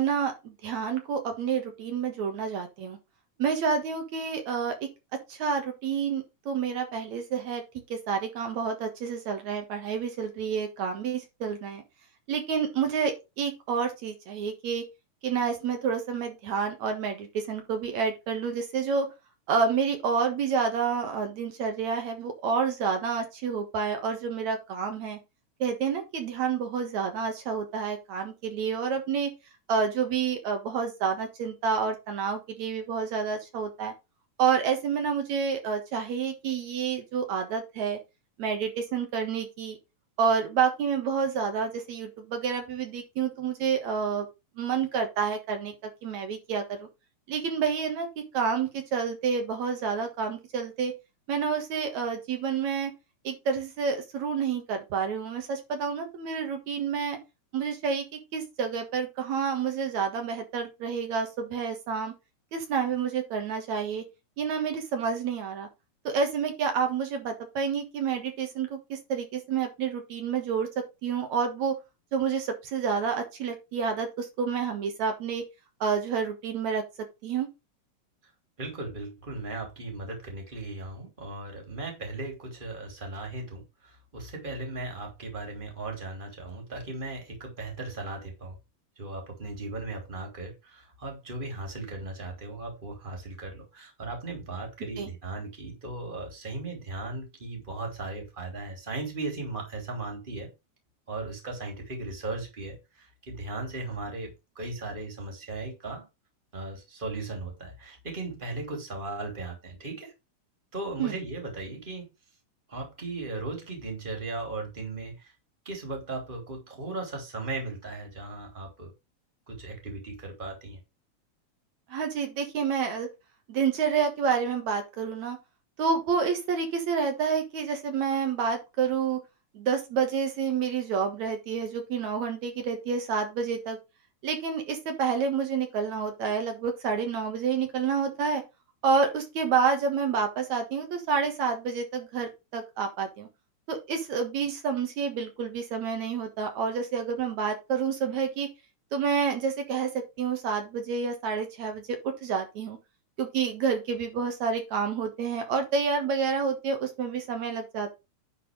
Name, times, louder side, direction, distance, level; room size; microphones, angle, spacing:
voice 1, 0.0-3.0 3.4-4.8 5.3-7.6 7.9-11.8 12.3-14.8 15.2-19.1 19.5-25.2 25.6-29.3 29.7-33.9 34.4-38.0 38.4-39.8 40.2-44.3 44.6-45.7 46.0-46.9 47.3-48.1 48.3-50.9 51.3-52.9 53.2-57.2 57.5-62.1 62.5-64.0 64.4-65.7 66.0-71.8 72.1-75.4 75.8-76.8 77.2-77.5 95.0-95.1 111.0-111.1 121.9-123.1 123.5-125.4 125.8-129.2 129.5-133.8 134.2-138.4 138.8-143.3 143.7-148.5 148.9-152.8 153.2-157.9, right 6 dB, 75° right, 2.9 m, -29 dB
voice 2, 78.6-88.6 89.0-100.5 101.1-106.1 106.5-110.1 110.7-112.1 112.7-115.3 115.6-118.9 119.5-120.8, right 2 dB, 15° right, 2.8 m, -37 dB
10.0 x 4.6 x 5.2 m
omnidirectional pair, 3.3 m